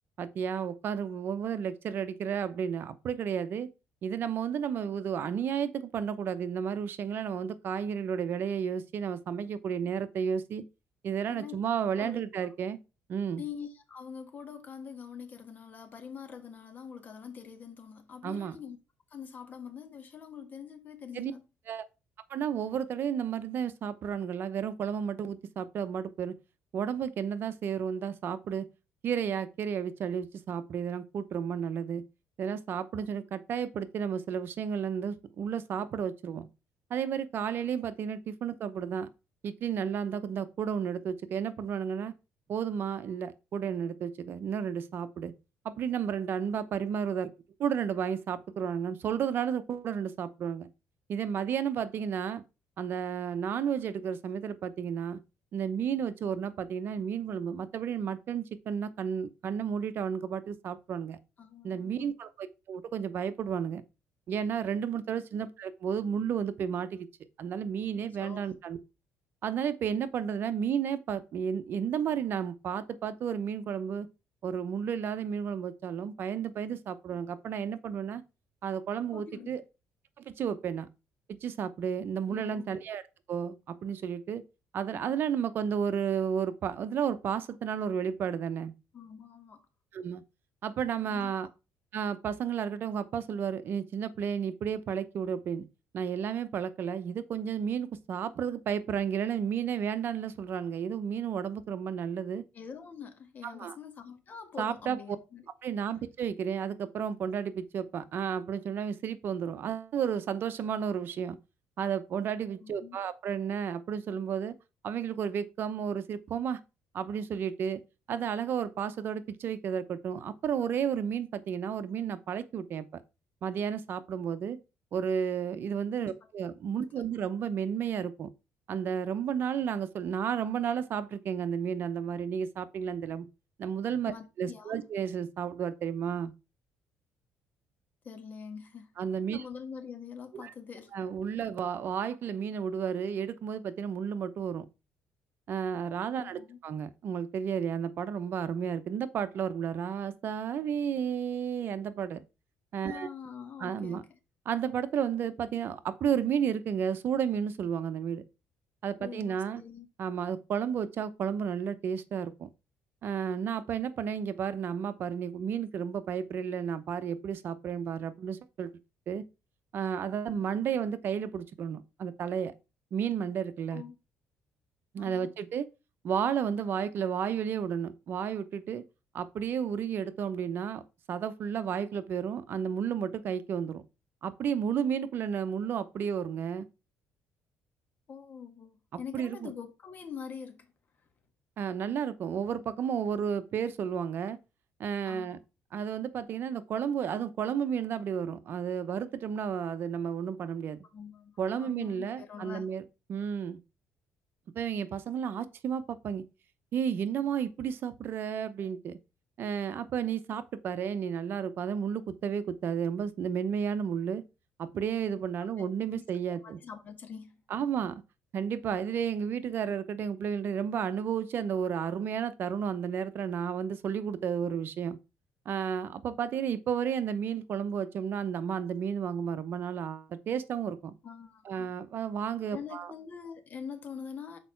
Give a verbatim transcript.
"பாத்தியா உட்காந்து போகும்போது லெக்சர் அடிக்கிற" அப்படின்னு. அப்படி கிடையாது. இது நம்ம வந்து நம்ம இது அநியாயத்துக்கு பண்ணக்கூடாது. இந்த மாரி விஷயங்கள நம்ம வந்து காய்கறிகளோட விலைய யோசிச்சு, நம்ம சமைக்கக்கூடிய நேரத்த யோசி, இதெல்லாம் நான் எனக்கு சும்மா ஒரு விளையாண்டுக்கிட்டா இருக்கேன். ம். நீங்க அவங்க கூட உட்காந்து கவனிக்கிறதுனால, பரிமாறுறதுனால தான் உங்களுக்கு அதெல்லாம் தெரியுதுன்னு தோணுது. ஆமா. அப்படிலாம் நீங்க உட்காந்து சாப்பிடாம இருந்தா, இந்த விஷயம்லாம் உங்களுக்கு தெரிஞ்சிருக்கவே தெரிஞ்சிருக்காது. தெரியல. அப்பன்னா ஒவ்வொரு தடவையும் இந்த மாரி தான் சாப்பிடுறானுங்களா? வெறும் குழம்ப மட்டும் ஊத்தி சாப்பிட்டு அது பாட்டுக்கு போயிரும். உடம்புக்கு என்னதான் சேரும்? இந்தா சாப்பிடு. கீரையா? கீரைய அவிச்சு அழிவிச்சு சாப்பிடு. இதெல்லாம் கூட்டு ரொம்ப நல்லது. இதெல்லாம் சாப்பிடுன்னு சொல்லி கட்டாயப்படுத்தி நம்ம சில விஷயங்கள்ல வந்து உள்ள சாப்பிட வச்சுருவோம். அதே மாரி காலையிலயும் பார்த்தீங்கன்னா, டிஃபனுக்கு அப்படிதான். இட்லி நல்லா இருந்தா, இந்தா கூட ஒண்ணு எடுத்து வச்சுக்க. என்ன பண்ணுவானுங்கன்னா, போதுமா? இல்ல. கூட ஒண்ணு எடுத்து வச்சுக்க. இன்னும் ரெண்டு சாப்பிடு. அப்படின்னு நம்ம ரெண்டு அன்பா பரிமாறுவதா இருக்கட்டும். கூட ரெண்டு வாங்கி சாப்பிட்டுக்குருவானுங்க. சொல்றதுனால இந்த கூட ரெண்டு சாப்பிடுவாங்க. இதே மதியானம் பார்த்தீங்கன்னா, அந்த நான்வெஜ் எடுக்கிற சமயத்தில பார்த்தீங்கன்னா, இந்த மீன் வச்சு ஒரு நாள் பார்த்தீங்கன்னா, மீன் குழம்பு. மத்தபடி மட்டன், சிக்கன்னா கண் கண்ண மூடிட்டு அவனுங்க பாட்டுக்கு சாப்ட்டுருவானுங்க. இந்த ஆ. மீன் குழம்பு வைக்கிறது மட்டும் கொஞ்சம் பயப்படுவானுங்க. ஏன்னா ரெண்டு, மூணு தடவ சின்ன பிள்ளையா இருக்கும்போது முள்ளு வந்து போய் மாட்டிக்கிச்சு. அதனால மீனே அச்சோ! வேண்டான்ட்டானுங்க. அதனால இப்ப என்ன பண்றதுன்னா, மீனே ப எந் எந்த மாரி நான் பார்த்து, பார்த்து ஒரு மீன் குழம்பு, ஒரு முள்ளு இல்லாத மீன் குழம்பு வச்சாலும் பயந்து, பயந்து சாப்பிடுவாங்க. அப்ப நான் என்ன பண்ணுவேன்னா, அத குழம்பு ஊட்டி ஊத்திட்டு விடுங்க. பிச்சு, பிச்சு வைப்பேன் நான். "பிச்சு சாப்பிடு. இந்த முள்ளெல்லாம் ம். தனியா எடுத்துக்கோ" அப்படின்னு சொல்லிட்டு, அதுல அதெல்லாம் நமக்கு வந்து ஒரு ஒரு ப அதெல்லாம் ஒரு பாசத்தினால ஒரு வெளிப்பாடு தானே! ஆமா, ஆமா. ஆமா. அப்ப நம்ம கண்டிப்பா. அ பசங்களா இருக்கட்டும், உங்க அப்பா சொல்லுவாரு, "நீ சின்ன பிள்ளைய நீ இப்படியே பழக்கி விடு" அப்படின்னு. நான் எல்லாமே பழக்கல. இது கொஞ்சம் மீன் சாப்பிடுறதுக்கு பயப்படுறாய்ங்க. இல்லன்னா மீனே வேண்டான்லாம் சொல்றானுங்க. இது மீன் உடம்புக்கு ரொம்ப நல்லது. ஏதோ ஒண்ணு. என் ஆமா. பசங்க சாப்பிட்டா போதும் சாப்பிட்டா அப்படிங்கிற போதும். மாரி. அப்படியே நான் பிச்சை வைக்கிறேன். அதுக்கப்புறம் பொண்டாட்டி பிச்சை வைப்பா. ஆ அப்படின்னு சொன்னா எனக்கு சிரிப்பு வந்துரும். அது ஒரு சந்தோஷமான ஒரு விஷயம். அத பொண்டாட்டி பிச்சை வைப்பா. ம். அப்புறம் என்ன அப்படின்னு சொல்லும்போது, அவங்களுக்கு ஒரு வெட்கம், ஒரு சிரிப்பு போம்மா அப்படின்னு சொல்லிட்டு, அது அழகா ஒரு பாசத்தோட பிச்சை வைக்கிறதா இருக்கட்டும். அப்புறம் ஒரே ஒரு மீன் பார்த்தீங்கன்னா, ஒரு மீன் நான் பழக்கி விட்டேன் அப்ப. மதியானம் சாப்பிடும்போது, ஒரு இது வந்து ரொம்ப முள் வந்து ரொம்ப மென்மையா இருக்கும். அந்த ரொம்ப நாள் நாங்க சொல் நான் ரொம்ப நாளா சாப்பிட்டுருக்கேங்க அந்த மீன் அந்த மாரி. நீங்க சாப்பிட்டீங்களான்னு தெரியல. இந்த முதல் மரியாதைல மத்தியா? சிவாஜி கணேசன் சாப்பிடுவாரு தெரியுமா? தெரியலையேங்க. அந்த நான் மீன் முதல் மரியாதையெல்லாம் பார்த்ததே இல்ல. அ உள்ள வா வாய்க்குள்ள மீன விடுவாரு. எடுக்கும்போது பார்த்தீங்கன்னா, முள்ளு மட்டும் வரும். அ ராதா ம். நடிச்சிருப்பாங்க. உங்களுக்கு தெரியாதுயா? அந்த படம் ரொம்ப அருமையா இருக்கு. இந்த பாட்டுலாம் வரும்ல, ராசாவே அந்த பாடு. அ ஆ ஓகே, ஆமா. ஓகே. அந்த படத்துல வந்து பார்த்தீங்கன்னா, அப்படி ஒரு மீன் இருக்குங்க. சூட மீன்னு சொல்லுவாங்க அந்த மீனு. அது ஓ! பார்த்தீங்கன்னா சரி. ஆமா. அது குழம்பு வச்சா குழம்பு நல்லா டேஸ்ட்டா இருக்கும். அ நான் அப்ப என்ன பண்ணேன், "இங்க பாரு நான் அம்மா பாரு, நீ மீனுக்கு ரொம்ப பயப்படுறீல்ல, நான் பாரு எப்படி சாப்பிடுறேன்னு பாரு" அப்படின்னு சொல்லிட்டு, அ அதாவது மண்டைய வந்து கையில புடிச்சுக்கணும். அந்த தலைய. மீன் மண்டை இருக்குல்ல, ஓ! அத ஆமா. வச்சுட்டு வால வந்து வாய்க்குள்ள வாய் வழியா விடணும். வாய் விட்டுட்டு அப்படியே உருகி எடுத்தோம் அப்படின்னா, சதை ஃபுல்லா வாய்க்குள்ள போயிரும். அந்த முள்ளு மட்டும் கைக்கு வந்துரும். அப்படியே முழு மீனுக்குள்ள ந முள்ளும் அப்படியே வருங்க. ஓ! எனக்கு அப்படி என்னமோ இது இருக்கும். கொக்கு மீன் மாரி இருக்கு. அ நல்லாருக்கும். ஒவ்வொரு பக்கமும் ஒவ்வொரு பேர் சொல்லுவாங்க. அ ஆ. அது வந்து பார்த்தீங்கன்னா, இந்த குழம்பு அதுவும் குழம்பு மீன் தான் அப்படி வரும். அது வறுத்துட்டோம்னா, அது நம்ம ஒண்ணும் பண்ண முடியாது. ஆமா. குழம்பு ஆமா. மீன்ல போயிரும்ல. அந்த மேல் ம். அப்ப எங்க பசங்கலாம் ஆச்சரியமா பார்ப்பாய்ங்க. "ஏய்! என்னம்மா இப்படி சாப்பிடுற?" அப்படின்ட்டு. அ அப்ப "நீ சாப்பிட்டு பாரேன், நீ நல்லாருக்கும். அதான் முள்ளு குத்தவே குத்தாது. ரொம்ப இந்த மென்மையான முள்ளு. அப்படியே இது பண்ணாலும் ஒண்ணுமே ரெசிபிய செய்யாது." மாத்தி சாப்பிட வச்சுறீங்க. ஆமா. கண்டிப்பா. இதுல எங்க வீட்டுக்காரர் இருக்கட்டும், எங்க பிள்ளைகள்ட்ட ரொம்ப அனுபவிச்சு அந்த ஒரு அருமையான தருணம் அந்த நேரத்துல நான் வந்து சொல்லிக் குடுத்த ஒரு விஷயம். அ அப்ப பார்த்தீங்கன்னா, இப்ப வரையும் அந்த மீன் குழம்பு வச்சோம்னா, அந்த அம்மா அந்த மீன் வாங்குமா ரொம்ப நாள் ஆ டேஸ்ட்டாவும் இருக்கும். ஆ. அ வ வாங்கு எனக்கு வந்து என்ன தோணுதுன்னா,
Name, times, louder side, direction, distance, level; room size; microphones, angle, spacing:
voice 1, 0.2-3.7 4.0-10.6 11.0-12.8 13.1-13.4 18.2-18.6 21.1-21.3 21.7-21.9 22.3-26.3 26.7-28.7 29.0-32.0 32.4-36.5 36.9-39.1 39.4-42.1 42.5-45.3 45.6-47.3 47.6-50.7 51.1-52.4 52.8-55.2 55.5-61.2 61.6-63.8 64.3-67.1 67.4-68.8 69.4-74.1 74.4-78.2 78.6-79.6 80.2-80.9 81.4-83.0 83.3-84.4 84.7-88.7 89.9-90.2 90.6-91.5 91.9-95.6 95.9-102.4 103.4-103.8 104.6-105.0 105.6-111.4 111.8-114.5 114.8-116.6 116.9-117.8 118.1-122.9 123.4-124.6 124.9-128.3 128.7-133.3 133.6-136.3 139.0-139.4 140.3-140.5 140.9-144.6 145.5-152.2 152.7-153.1 153.6-154.0 154.5-158.2 158.8-159.6 160.0-162.5 163.0-168.7 169.1-169.2 169.7-172.5 172.9-173.8 174.9-175.7 176.0-178.8 179.1-180.8 181.1-183.8 184.2-186.7 189.1-189.5 191.6-194.4 194.8-195.4 195.7-200.8 201.4-202.8 203.1-203.6 204.5-206.2 206.7-209.0 209.4-214.2 214.6-216.6 217.5-218.0 218.3-225.0 225.5-230.9 231.4-232.9, right 8 dB, 55° right, 0.8 m, -32 dB
voice 2, 13.3-18.8 19.1-21.4 61.4-62.1 68.2-68.5 79.1-79.6 82.3-82.7 88.9-89.6 91.0-91.5 102.5-105.4 112.6-113.0 126.0-126.2 126.8-127.0 134.1-134.8 138.0-138.9 139.3-140.9 146.2-146.6 152.8-154.0 159.0-159.9 173.7-173.9 175.0-175.3 188.1-190.7 195.0-195.4 200.9-202.6 215.6-216.0 216.3-217.4 231.0-231.7 232.5-234.4, left 7 dB, 40° left, 1.5 m, -44 dB
6.6 x 4.7 x 4.5 m
cardioid pair, 115°, 4 cm